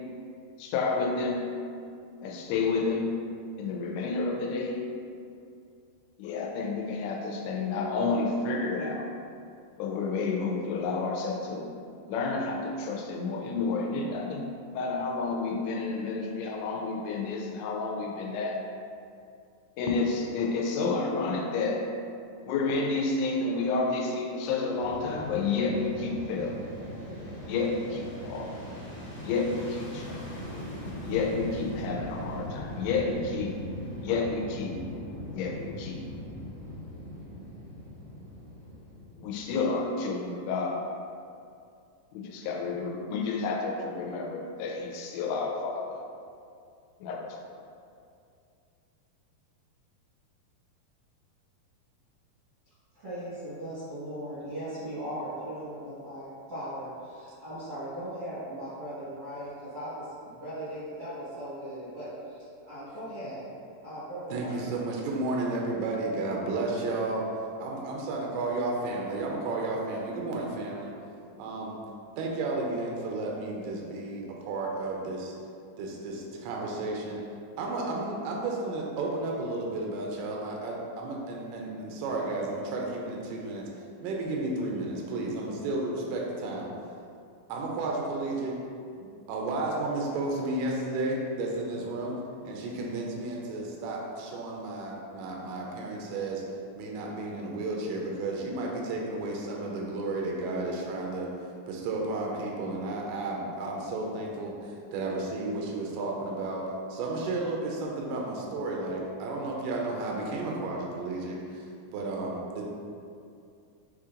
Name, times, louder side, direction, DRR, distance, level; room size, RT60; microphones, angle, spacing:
voice 1, 0.6-1.5 2.2-3.2 3.6-4.8 6.2-9.1 9.8-11.7 12.1-18.6 19.8-21.9 22.5-26.6 27.5-28.5 29.3-30.2 31.0-33.6 34.0-34.8 35.3-36.0 39.2-40.8 42.1-46.0 47.0-47.3, left 4 dB, 90° left, 1 dB, 2.6 m, -30 dB
Fixed-wing aircraft airplane, 24.8-39.9, left 1 dB, 65° left, 1.7 m, -40 dB
voice 2, 52.9-62.4 62.6-63.4 63.8-64.7, equal, 65° right, -15 dB, 1.1 m, -38 dB
voice 3, 64.3-67.2 67.6-70.9 71.4-71.8 72.2-75.3 75.8-77.2 77.6-83.7 84.0-86.7 87.5-88.5 89.0-92.2 92.4-96.4 96.8-101.3 101.7-106.6 106.9-111.6 111.9-112.6, right 2 dB, 90° right, -2 dB, 1.9 m, -32 dB
6.5 x 2.8 x 2.5 m, 2.4 s
omnidirectional pair, 4.5 m